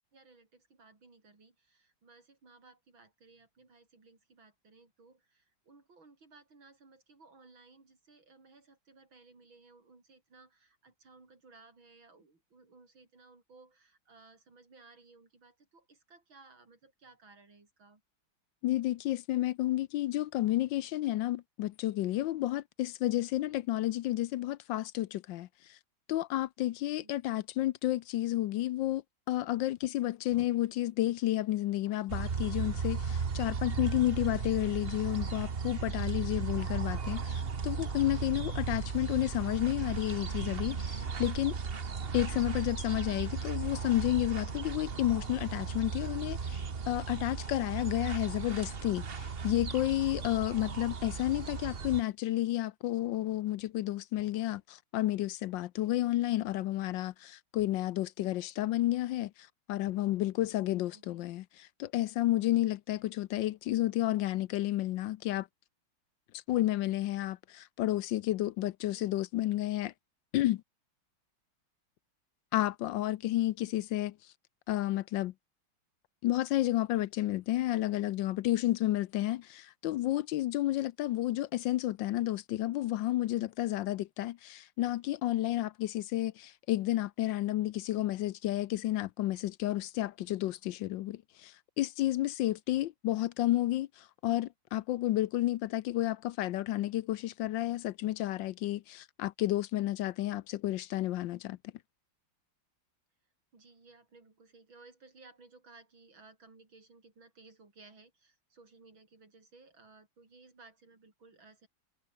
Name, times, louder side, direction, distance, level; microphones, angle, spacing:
voice 1, 0.1-18.0 23.5-23.6 26.9-27.2 49.5-49.9 60.9-61.3 68.8-69.2 103.5-111.7, right 3 dB, 75° right, 5.6 m, -59 dB
voice 2, 18.6-25.8 26.1-29.0 29.3-41.6 42.1-61.4 61.8-65.5 66.3-69.9 70.3-70.6 72.5-74.2 74.7-75.3 76.2-101.6, left 15 dB, 75° left, 1.3 m, -31 dB
sound 1, 32.1-52.0, right 5 dB, 35° right, 1.3 m, -36 dB
omnidirectional pair, 2.2 m